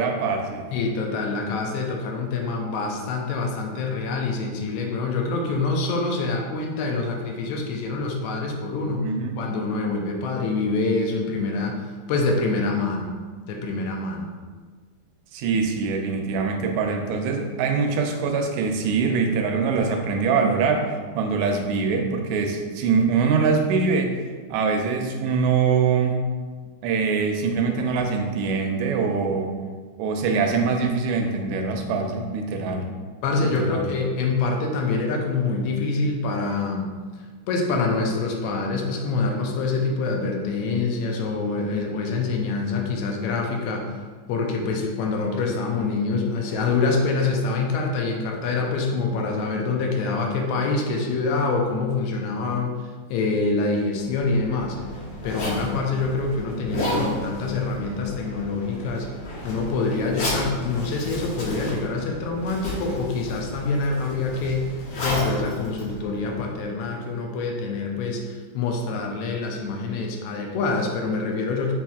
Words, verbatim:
Y total, la acabaste de tocar un tema bastante, bastante real y sensible, weón. Yo creo que uno solo se da cuenta de los sacrificios que hicieron los padres por uno, uh-huh. cuando uno se vuelve padre y vive eso en primera, pues de primera mano, de primera mano. Sí, sí, definitivamente, para entonces hay muchas cosas que sí, reiterar, uno las aprende a valorar cuando las vive, porque si uno no las vive, a veces uno eh, simplemente no las entiende o, o se le hace más difícil entenderlas, parce, literal. Parce, yo creo que en parte también era como muy difícil para, pues para nuestros padres, pues como darnos todo ese tipo de advertencias o, o esa enseñanza quizás gráfica, porque pues cuando nosotros estábamos niños, a duras penas estaba en carta, y en carta era pues como para saber dónde quedaba qué país, qué ciudad o cómo funcionaba eh, la digestión y demás. Pero ahora, parce, yo creo que uno teniendo tantas herramientas tecnológicas, uno podría llegar, no sé si eso podría llegar a ser traumático, o quizás también habría que, desde la consultoría paterna que uno puede tener, pues mostrarle las imágenes adecuadas, pero me refiero yo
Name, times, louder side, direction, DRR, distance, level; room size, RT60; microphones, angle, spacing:
voice 1, 0.0-0.7 9.0-9.3 15.3-24.1 24.5-26.2 26.8-29.5 30.0-32.9 33.6-33.9, right 5 dB, 80° right, 3 dB, 1.8 m, -23 dB
voice 2, 0.7-9.0 9.4-13.1 13.5-14.3 33.2-36.9 37.5-43.9 44.3-52.8 53.1-54.8 55.2-59.1 59.4-64.7 65.0-71.7, left 3 dB, 85° left, 1 dB, 1.4 m, -25 dB
Zipper (clothing), 54.0-66.7, equal, 55° left, 1.4 m, -33 dB
6.9 x 2.9 x 2.3 m, 1.5 s
omnidirectional pair, 3.3 m